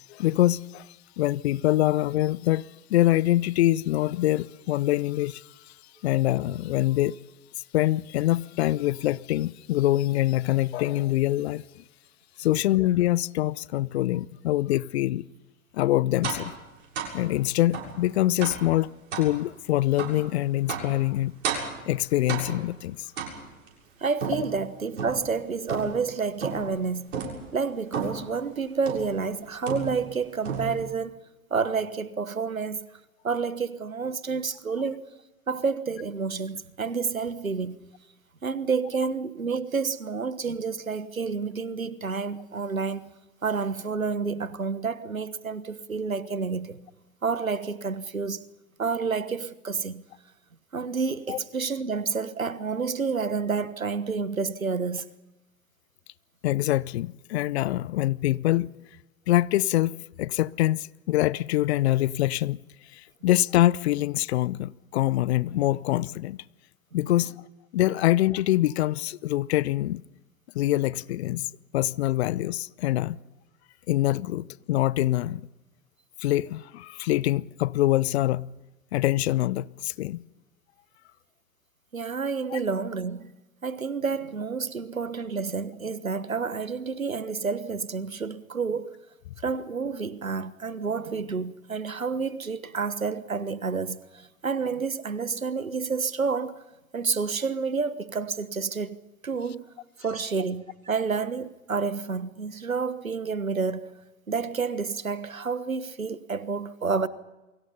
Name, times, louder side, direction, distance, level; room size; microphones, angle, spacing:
voice 1, 0.1-0.9 1.2-5.4 6.0-7.2 7.7-11.8 12.4-15.3 15.7-16.5 17.1-18.9 19.2-21.4 21.9-23.1 51.3-51.4 56.4-58.7 59.3-62.6 62.9-66.4 66.9-67.3 67.7-70.0 70.5-71.5 71.7-73.2 73.9-75.4 76.2-78.5 78.9-80.2 82.5-82.6, left 15 dB, 50° left, 0.8 m, -24 dB
sound 1, 16.2-16.5 16.9-17.2 17.7-18.0 18.4-18.7 19.1-19.3 20.0-20.2 20.7-21.0 21.4-21.8 22.3-22.7 23.2-23.7 24.2-25.3 25.7-26.1 26.4-26.8 27.1-27.4 27.9-28.3 28.9-29.2 29.7-30.2 30.4-30.9, right 6 dB, 65° right, 7.2 m, -32 dB
voice 2, 24.0-27.2 27.5-31.1 31.5-32.9 33.2-35.0 35.5-37.8 38.4-43.1 43.4-46.8 47.2-48.4 48.8-50.0 50.7-55.1 81.9-83.3 83.6-88.9 89.4-96.5 96.9-99.0 99.2-99.7 100.0-103.9 104.3-107.1, right 5 dB, 85° right, 1.3 m, -29 dB
29.0 x 23.5 x 5.6 m
figure-of-eight pair, 90°, 41 cm